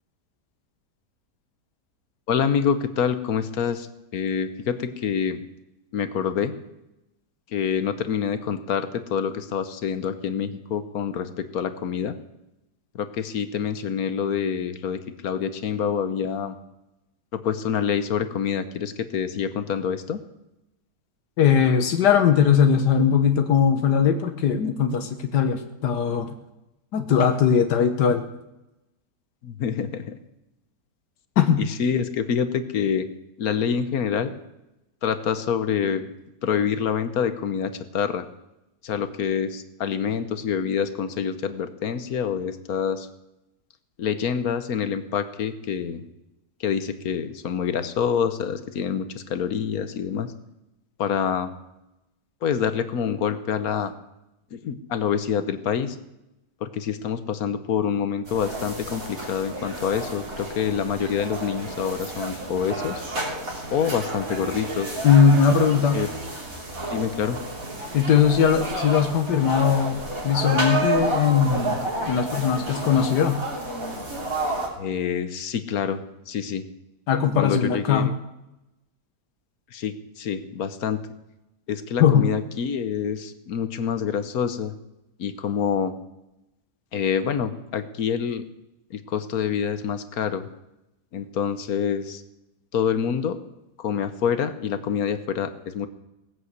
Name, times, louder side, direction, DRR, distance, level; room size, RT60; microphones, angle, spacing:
voice 1, 2.3-3.9 4.1-5.4 5.9-6.5 7.5-12.2 12.9-16.6 17.3-20.2 29.4-30.2 31.6-33.1 33.4-34.3 35.0-36.1 36.4-38.3 38.8-43.1 44.0-46.0 46.6-50.3 51.0-51.5 52.4-53.9 54.5-56.0 56.6-63.0 63.7-65.0 65.9-66.1 66.9-67.4 74.8-76.7 77.4-78.1 79.7-81.0 81.7-84.7 85.2-86.0 86.9-88.4 88.9-90.5 91.1-92.2 92.7-93.4 93.8-95.9, left 7 dB, 65° left, 11 dB, 1.4 m, -26 dB
voice 2, 21.4-26.3 26.9-28.3 31.4-31.6 65.0-66.0 67.9-73.4 77.1-78.1 82.0-82.3, left 7 dB, 85° left, 7 dB, 1.6 m, -20 dB
sound 1, 58.3-74.7, right 2 dB, 55° right, 3.9 m, -31 dB
18.0 x 8.0 x 8.1 m, 0.92 s
omnidirectional pair, 1.7 m